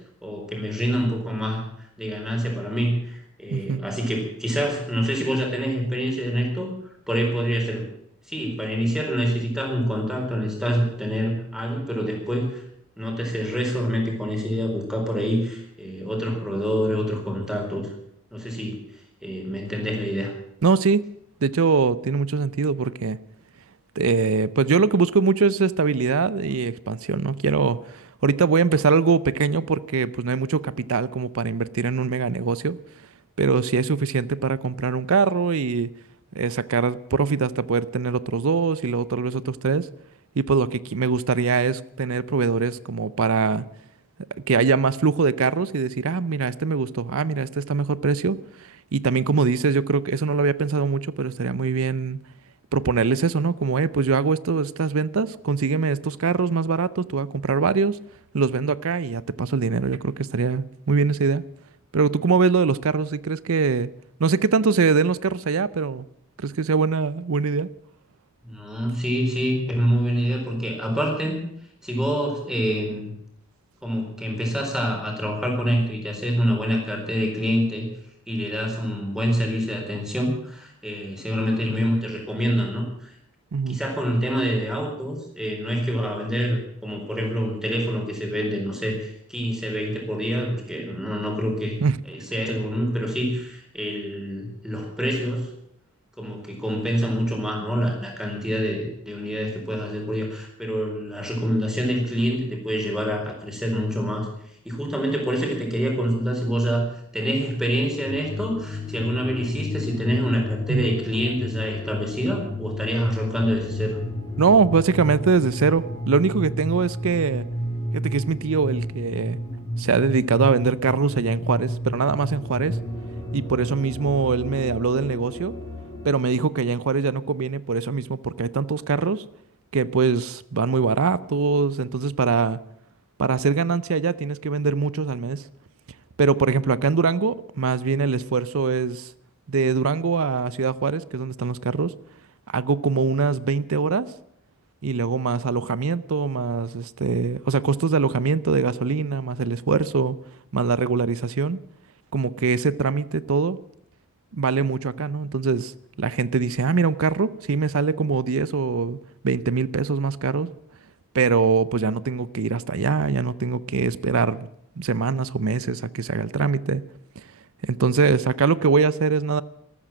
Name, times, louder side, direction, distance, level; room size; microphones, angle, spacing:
voice 1, 0.2-1.6 2.0-6.8 7.1-7.9 8.3-12.6 13.0-17.9 18.3-18.8 19.2-20.4 68.4-71.4 71.8-73.1 73.8-77.9 78.3-83.1 83.7-91.8 92.0-95.5 96.2-104.3 104.6-114.0, equal, 5° right, 4.3 m, -26 dB
voice 2, 3.5-3.8 20.6-21.1 21.4-23.2 24.0-32.8 33.4-35.9 36.3-39.9 40.4-43.6 44.5-48.4 48.9-52.2 52.7-58.0 58.3-61.4 61.9-63.9 64.2-66.1 66.4-67.7 83.5-83.8 91.8-91.9 110.7-110.9 114.4-117.5 117.9-119.4 119.8-122.8 123.3-125.5 126.0-129.2 129.7-132.6 133.2-135.4 136.2-139.1 139.5-141.9 142.5-144.1 144.8-150.2 150.5-151.6 152.1-153.6 154.3-155.7 156.0-159.0 159.2-160.5 161.1-164.5 164.8-166.8 167.6-169.4, right 5 dB, 75° right, 0.6 m, -22 dB
sound 1, 108.0-126.1, left 1 dB, 20° left, 4.7 m, -31 dB
13.5 x 13.5 x 7.5 m
head